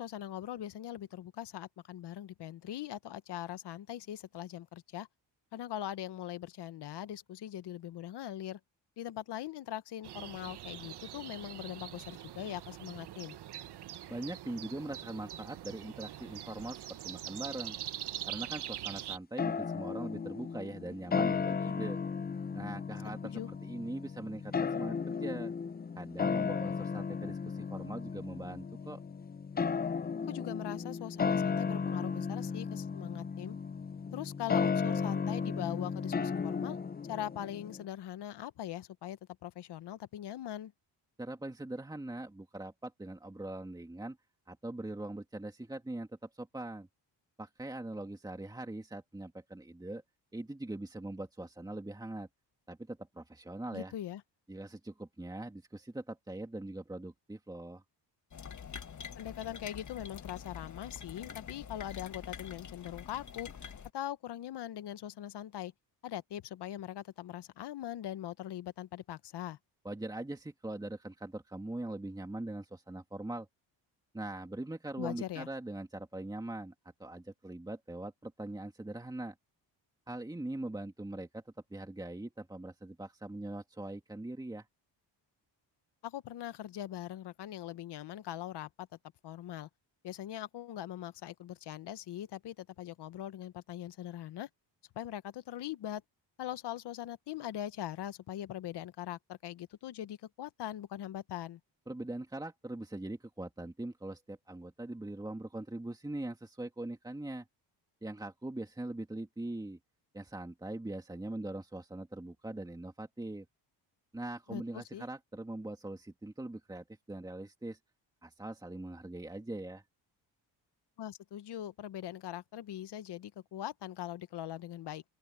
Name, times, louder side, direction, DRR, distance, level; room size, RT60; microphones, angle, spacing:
voice 1, 0.0-5.1 5.5-8.6 9.0-13.4 23.2-23.5 30.3-33.6 34.1-36.8 37.1-40.7 53.7-54.2 59.2-65.7 66.0-69.6 75.0-75.5 86.0-88.9 89.2-89.7 90.0-94.5 95.0-96.0 96.4-101.6 114.5-115.1 121.0-125.0, left 12 dB, 65° left, 1.1 m, -41 dB
sound 1, 10.0-19.2, right 12 dB, 60° right, 1.1 m, -43 dB
voice 2, 14.1-17.8 18.3-22.0 22.5-25.5 26.0-29.0 41.2-44.2 44.5-46.9 47.4-50.0 50.3-52.3 52.7-53.9 54.5-57.8 69.8-73.5 74.1-76.7 77.0-79.3 80.1-81.4 81.7-84.7 101.9-107.5 108.0-109.8 110.1-113.5 114.1-117.8 118.2-119.8, right 1 dB, 10° right, 2.3 m, -42 dB
sound 2, 19.4-37.8, left 5 dB, 20° left, 0.6 m, -35 dB
sound 3, 58.3-63.9, left 7 dB, 40° left, 1.5 m, -46 dB
open air
cardioid pair, 130°, 44 cm